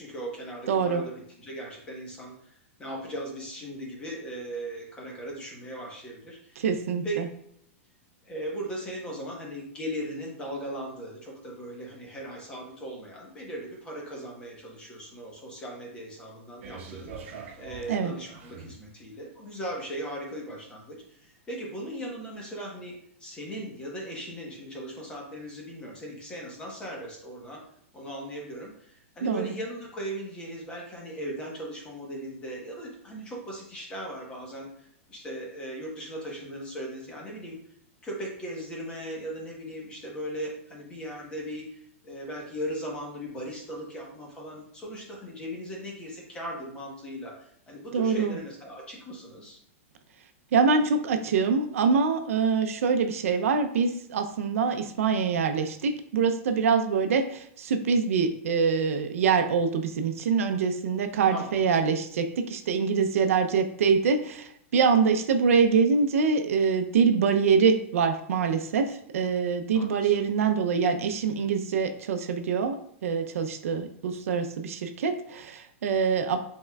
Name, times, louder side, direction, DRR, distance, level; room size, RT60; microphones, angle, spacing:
voice 1, 0.0-6.6 7.0-7.2 8.2-17.1 17.6-22.9 23.2-27.6 27.9-37.6 38.0-49.6 61.3-61.7 69.7-70.2, right 1 dB, 15° left, -2 dB, 1.1 m, -38 dB
voice 2, 0.7-1.0 6.6-7.3 17.9-18.1 29.2-29.5 47.9-48.4 50.5-76.4, right 5 dB, 75° right, 7 dB, 0.5 m, -25 dB
sound 1, 16.6-18.9 19.6-19.7, right 5 dB, 55° right, 1.0 m, -43 dB
5.3 x 3.6 x 2.3 m, 0.70 s
supercardioid pair, 160°, 8 cm